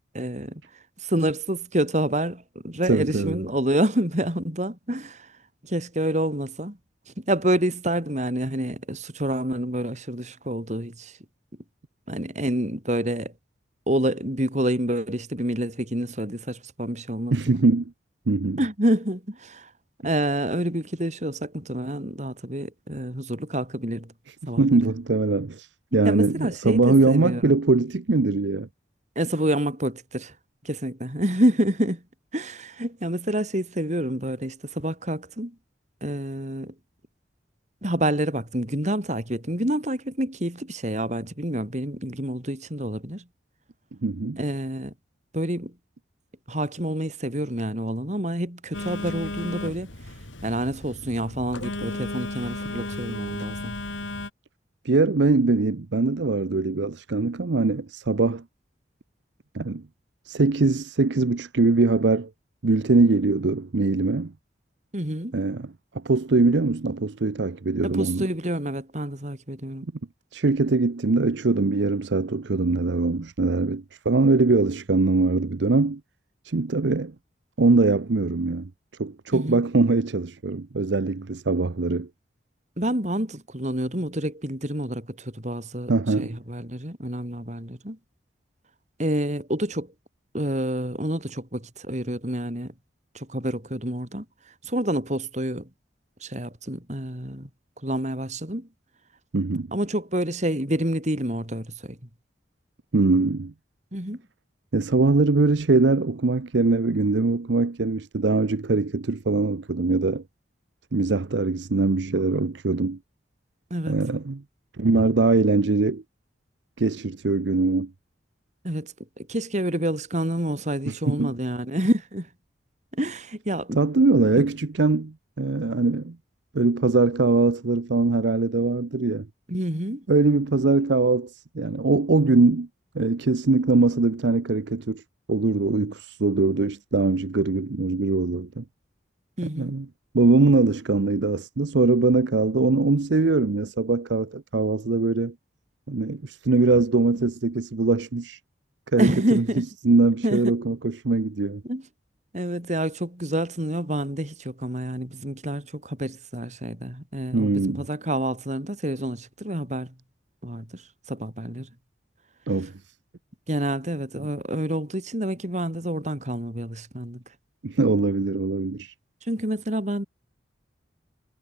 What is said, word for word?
e, sınırsız kötü habere Tabii erişimin tabii. oluyor bir anda. Keşke öyle olmasa. Ya böyle isterdim yani hani suç oranlarının böyle aşırı düşük olduğu hiç hani en böyle olay, büyük olayın böyle işte bir milletvekilinin söylediği saçma sapan bir şey olmasını. Hı hı. Ee, öyle bir ülkede yaşıyorsak muhtemelen daha tabii e, huzurlu kalkabilirdim sabahları. Muhtemelen. Ya mesela Yani şey sabah de uyanmak bile seviyorum. politik midir ya? E, sabah uyanmak politiktir. Kesinlikle. Ya mesela şeyi seviyorum böyle işte sabah kalktım. eee, haberlere baktım. Gündem takip ettim. Gündem takip etmek keyifli bir şey ya bence. Bilmiyorum benim ilgim olduğu için de olabilir. Hı hı. Eee, böyle hakim olmayı seviyorum yani o alana ama hep kötü haber olduğunda böyle "Ya lanet olsun ya" falan deyip böyle telefonu kenara fırlatıyorum yani bazen. Bir yer ben, ben- bende de vardı öyle bir alışkanlık ama hani sabah yani sekiz sekiz buçuk gibi bir haber bülteni geliyordu mailime. Hı hı. Ee, Aposto'yu biliyor musun? Aposto'yu takip ediyordum onu. E-postayı biliyorum, evet, ben de takip ediyorum. Şirkete gittiğimde açıyordum, bir yarım saat okuyordum neler olmuş neler bitmiş falan, öyle bir alışkanlığım vardı bir dönem. Şimdi tabii onu da yapmıyorum ya. Çok Hı çok hı. bakmamaya çalışıyorum. Özellikle sabahları. Ben Bundle kullanıyordum. O direkt bildirim olarak atıyordu bazı şey haberleri, önemli haberleri. Ee, o da çok, e, ona da çok vakit ayırıyordum yani. Çok haber okuyordum orada. Sonradan o postoyu şey yaptım, e, kullanmaya başladım. Hı hı. Ama çok böyle şey verimli değilim orada, öyle söyleyeyim. Hmm. Hı hı. Ya sabahları böyle şeyler okumak yerine ve gündemi okumak yerine işte daha önce karikatür falan okuyordum ya da mizah dergisinden bir şeyler okuyordum. Ee, Evet. Bunlar daha eğlenceli geçirtiyor günümü. Evet. Keşke öyle bir alışkanlığım olsaydı, hiç olmadı yani. Ya Tatlı bir olay ya. Küçükken e, hani böyle pazar kahvaltıları falan herhalde de vardır ya. hı hı. Öyle bir pazar kahvaltısı yani o, o gün e, kesinlikle masada bir tane karikatür olurdu. Uykusuz olurdu. İşte daha önce gırgır mırgır olurdu. Hı hı. Yani babamın alışkanlığıydı aslında. Sonra bana kaldı. Onu, onu seviyorum ya. Sabah kah- kahvaltıda böyle hani üstüne biraz domates lekesi bulaşmış karikatürün üstünden bir şeyler okumak hoşuma gidiyor. Evet ya, çok güzel tınlıyor. Bende hiç yok ama yani bizimkiler çok habersiz her şeyde. Ee, o bizim Hmm. pazar kahvaltılarında televizyon açıktır ve haber vardır. Sabah haberleri. Of. Genelde evet, ö- öyle olduğu için demek ki bende de oradan kalma bir alışkanlık. Olabilir olabilir. Çünkü mesela ben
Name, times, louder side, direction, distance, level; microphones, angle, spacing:
voice 1, 0.1-0.6 1.0-5.4 5.6-6.8 7.2-11.2 12.1-13.3 13.9-17.6 18.6-19.7 20.0-24.1 24.5-24.8 25.9-27.5 29.1-30.3 30.6-32.0 32.3-35.5 36.0-36.7 37.8-43.2 44.4-44.9 45.3-45.7 46.5-49.9 50.4-53.8 64.9-65.4 67.8-69.9 79.3-79.6 82.8-88.0 89.0-89.9 90.3-92.7 93.1-94.2 94.6-95.7 96.2-97.5 97.8-98.7 99.7-102.0 103.9-104.2 113.7-114.0 118.6-122.3 122.9-123.8 129.5-130.0 139.4-139.7 149.0-149.6 150.2-150.5 151.6-151.8 152.3-159.9 160.4-161.7 163.5-167.2 169.2-170.1, right 1 dB, 40° right, 5.0 m, -28 dB
voice 2, 2.9-3.4 17.3-17.9 18.3-18.6 24.6-28.7 44.0-44.4 54.8-58.4 59.5-59.8 60.3-62.3 62.6-64.3 65.3-65.7 65.9-68.3 70.3-76.0 76.4-77.1 77.6-78.7 79.0-82.1 85.9-86.4 99.3-99.7 102.9-103.5 104.7-110.2 110.9-113.0 113.9-114.4 114.8-116.0 116.8-117.9 120.9-121.3 123.8-126.2 126.5-129.3 130.1-132.7 132.9-135.0 135.3-138.6 139.6-139.9 140.1-145.3 145.9-148.4 148.9-151.6 157.3-157.8 162.5-162.7 167.6-168.9, right 3 dB, 70° right, 0.7 m, -22 dB
Telephone, 48.7-54.3, left 2 dB, 85° left, 4.6 m, -34 dB
head